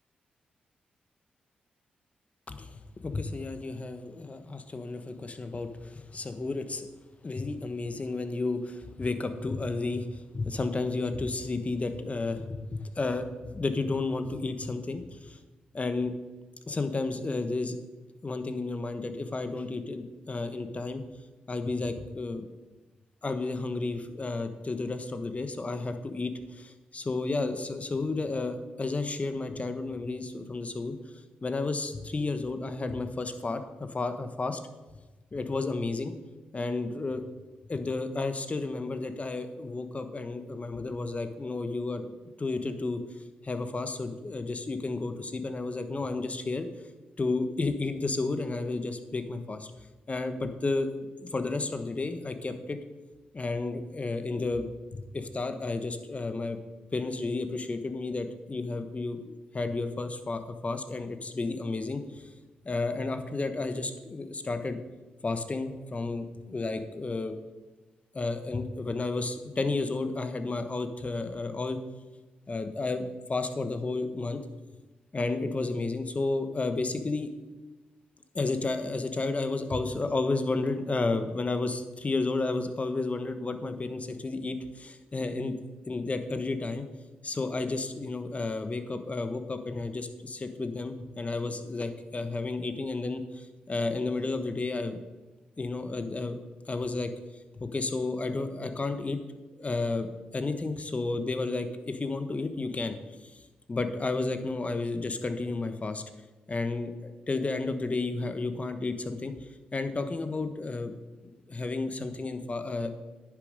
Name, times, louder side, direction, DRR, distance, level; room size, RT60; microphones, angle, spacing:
voice 1, 2.5-2.8 3.0-6.9 7.2-15.4 15.7-16.1 16.6-17.8 18.2-21.0 21.5-22.4 23.2-31.0 31.4-34.6 35.3-36.1 36.5-37.3 37.7-42.1 42.4-43.0 43.4-46.7 47.2-49.7 50.1-52.8 53.3-54.6 54.9-56.6 56.9-62.3 62.6-64.8 65.2-67.3 68.1-71.8 72.5-74.4 75.1-77.3 78.3-85.6 85.9-86.9 87.2-95.0 95.6-96.4 96.7-97.1 97.6-99.2 99.6-100.1 100.3-102.9 103.2-103.4 103.7-106.0 106.5-109.3 109.7-110.9 111.5-112.9, left 3 dB, 35° left, 9 dB, 1.2 m, -32 dB
9.9 x 7.1 x 5.2 m, 1.2 s
supercardioid pair, 45°, 4 cm